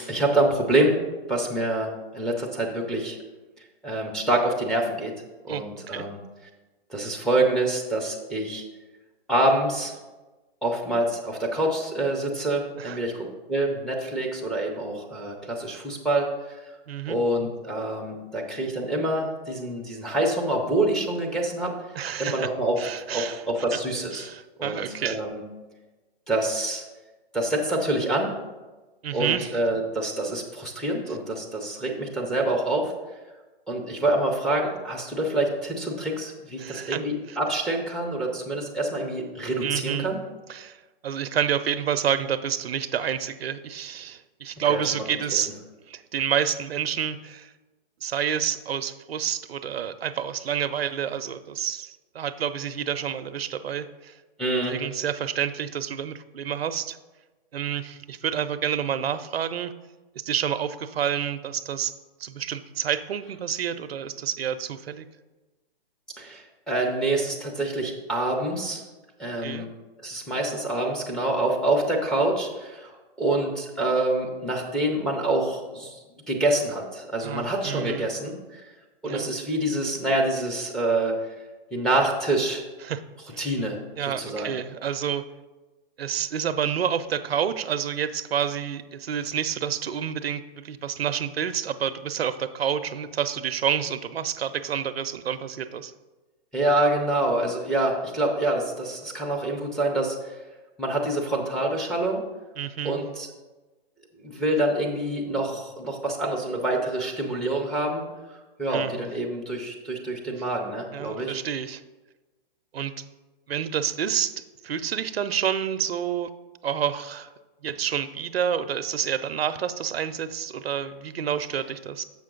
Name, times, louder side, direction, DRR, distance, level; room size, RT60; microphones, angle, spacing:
voice 1, 0.1-1.0 1.3-3.2 3.8-5.1 5.4-6.2 6.9-8.6 9.3-9.9 10.6-16.7 17.1-21.7 22.2-24.3 24.6-25.4 26.3-26.8 27.3-28.3 29.1-32.9 33.7-40.2 44.7-45.0 45.4-45.5 54.4-54.8 66.2-68.8 69.2-69.7 70.0-78.7 79.0-81.1 81.7-82.6 83.4-83.8 84.2-84.6 96.5-100.4 100.8-102.2 102.8-103.3 104.1-108.0 108.6-111.4, right 1 dB, ahead, 1 dB, 0.5 m, -26 dB
voice 2, 5.5-6.1 12.8-13.0 16.9-17.2 22.0-22.5 22.8-23.4 23.7-23.8 24.1-25.2 29.0-29.5 36.6-37.0 37.3-37.4 39.6-40.1 40.5-45.5 45.9-47.5 48.0-54.2 54.7-57.0 57.5-59.7 60.1-61.9 62.2-65.1 69.4-69.7 77.2-78.1 79.0-79.3 82.8-83.0 83.3-83.4 84.0-85.2 86.0-95.9 102.6-103.0 108.7-109.0 110.9-111.8 112.7-113.0 113.5-116.3 116.6-117.3 117.6-122.0, right 8 dB, 85° right, 13 dB, 0.5 m, -29 dB
7.3 x 5.8 x 3.8 m, 1.2 s
hypercardioid pair, 140°, 30 cm